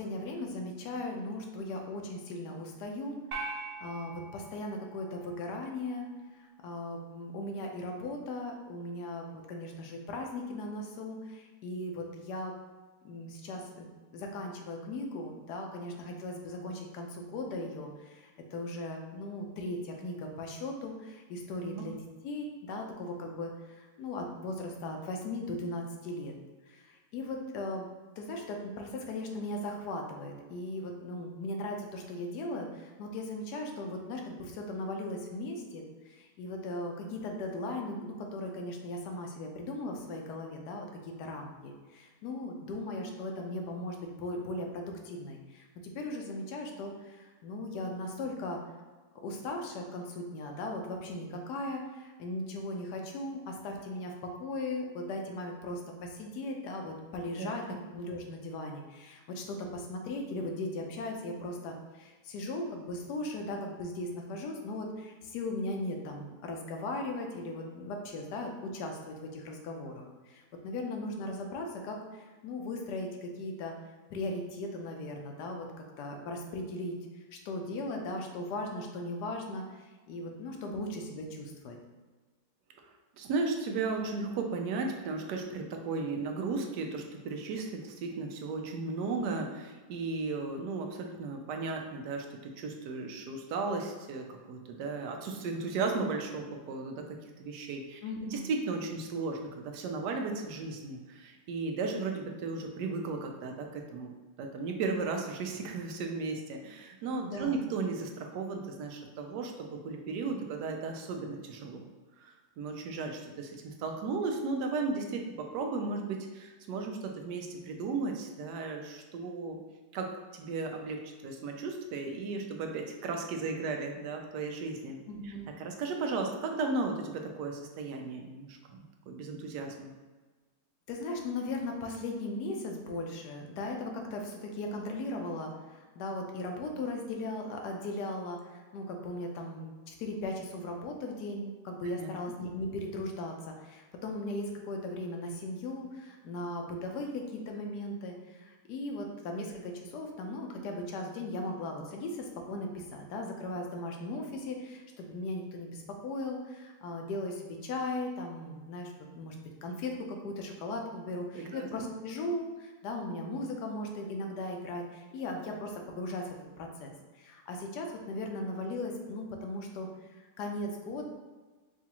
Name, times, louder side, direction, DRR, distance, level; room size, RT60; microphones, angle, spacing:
voice 1, 0.0-3.2 3.8-6.1 6.4-12.5 13.0-13.9 14.1-22.0 22.2-26.3 26.7-27.9 28.2-35.8 36.1-48.6 49.2-57.6 57.9-73.7 74.1-75.7 76.0-77.0 77.3-81.8 98.0-98.5 107.2-107.6 125.1-125.5 130.9-159.3 159.6-166.3 166.6-171.0, left 2 dB, 80° left, 2 dB, 1.2 m, -38 dB
sound 1, 3.3-5.8, right 3 dB, 60° right, 0.6 m, -42 dB
voice 2, 57.4-57.8 83.2-104.1 104.4-111.9 112.2-119.6 119.9-125.0 125.2-129.9 141.9-142.1 161.3-161.7, right 3 dB, 80° right, 3 dB, 1.1 m, -35 dB
5.0 x 2.3 x 2.9 m, 1.3 s
omnidirectional pair, 1.7 m